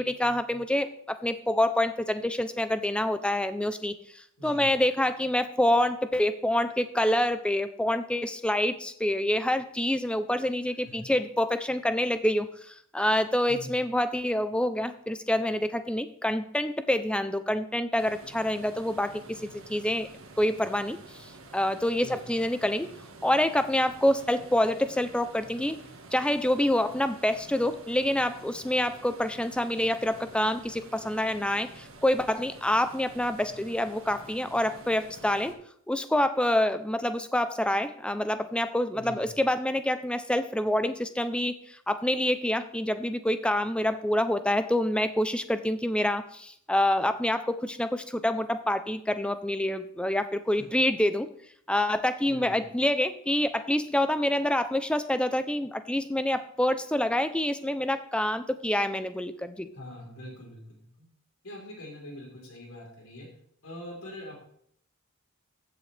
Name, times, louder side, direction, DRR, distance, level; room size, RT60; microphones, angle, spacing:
voice 1, 0.0-20.1 20.4-21.0 21.5-22.9 23.2-25.8 26.1-35.5 35.9-51.3 51.7-59.7, left 1 dB, 5° left, 10 dB, 0.5 m, -27 dB
sound 1, 18.0-35.5, right 2 dB, 65° right, 1.6 m, -49 dB
voice 2, 22.0-22.3 38.9-39.3 50.6-50.7 52.2-52.6 59.7-61.1 61.4-63.3 63.6-64.3, left 1 dB, 80° left, -3 dB, 4.0 m, -43 dB
14.5 x 7.8 x 3.3 m, 0.67 s
head